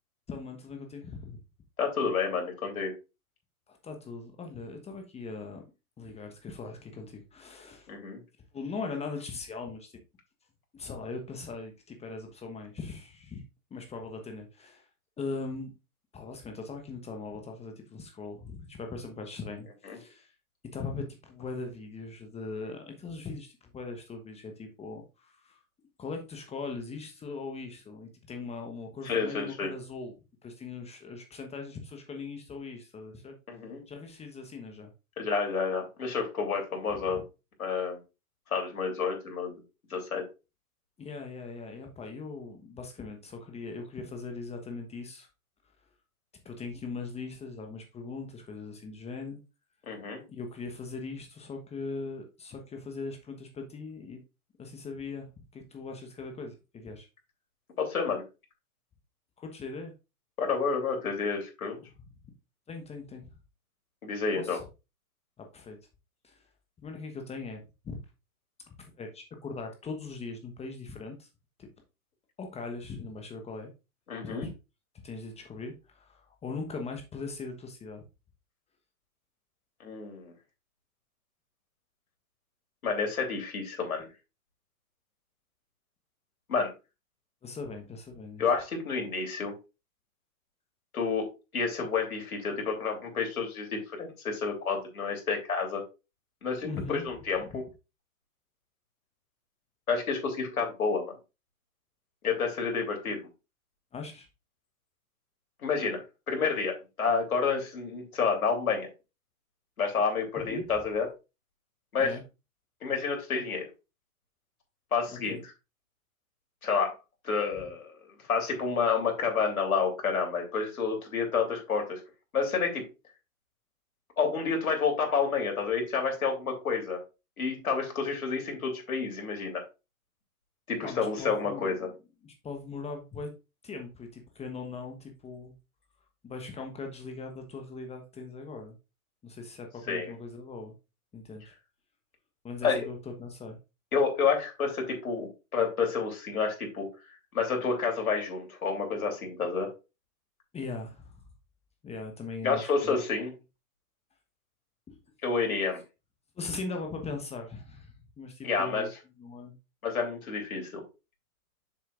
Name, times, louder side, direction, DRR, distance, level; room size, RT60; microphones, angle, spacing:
voice 1, 0.3-1.4 3.7-5.6 6.0-7.9 8.5-9.9 10.7-13.4 13.7-14.9 15.2-15.7 16.1-20.3 20.7-25.6 26.0-33.4 33.9-34.9 37.1-37.2 41.0-45.3 46.4-49.4 50.3-54.2 54.6-57.1 59.4-59.9 61.8-61.9 62.7-63.3 64.4-64.6 65.5-65.8 66.2-66.4 66.8-68.0 68.8-71.3 72.4-73.7 74.2-74.5 75.0-78.0 87.4-88.4 96.6-97.0 103.9-104.3 110.4-110.6 112.0-112.2 115.1-115.4 130.8-131.9 132.2-133.3 133.6-135.5 136.2-138.7 139.2-140.7 141.1-141.5 142.4-143.6 150.5-151.2 151.8-153.0 156.4-158.9 159.2-159.5, left 4 dB, 15° left, 3 dB, 1.1 m, -40 dB
voice 2, 1.8-2.9 7.9-8.2 19.8-20.0 29.0-29.7 33.5-33.8 35.2-37.2 37.6-38.0 38.5-39.6 39.9-40.2 49.9-50.2 57.8-58.2 60.4-61.8 64.0-64.6 74.1-74.5 79.8-80.3 82.8-84.1 86.5-86.7 88.4-89.5 90.9-91.3 91.5-95.8 96.4-97.6 99.9-101.1 102.2-103.2 105.6-106.0 106.3-108.9 109.8-111.1 111.9-112.2 112.8-113.7 114.9-115.5 116.6-116.9 117.2-117.9 118.3-122.0 122.3-122.8 124.2-127.0 127.4-129.6 130.7-131.9 139.9-140.1 142.6-142.9 143.9-146.9 147.3-149.7 152.4-153.3 155.2-155.8 158.4-158.9 159.8-160.8, left 5 dB, 75° left, 2 dB, 3.3 m, -29 dB
7.4 x 6.6 x 2.5 m, 0.28 s
hypercardioid pair, 115°, 43 cm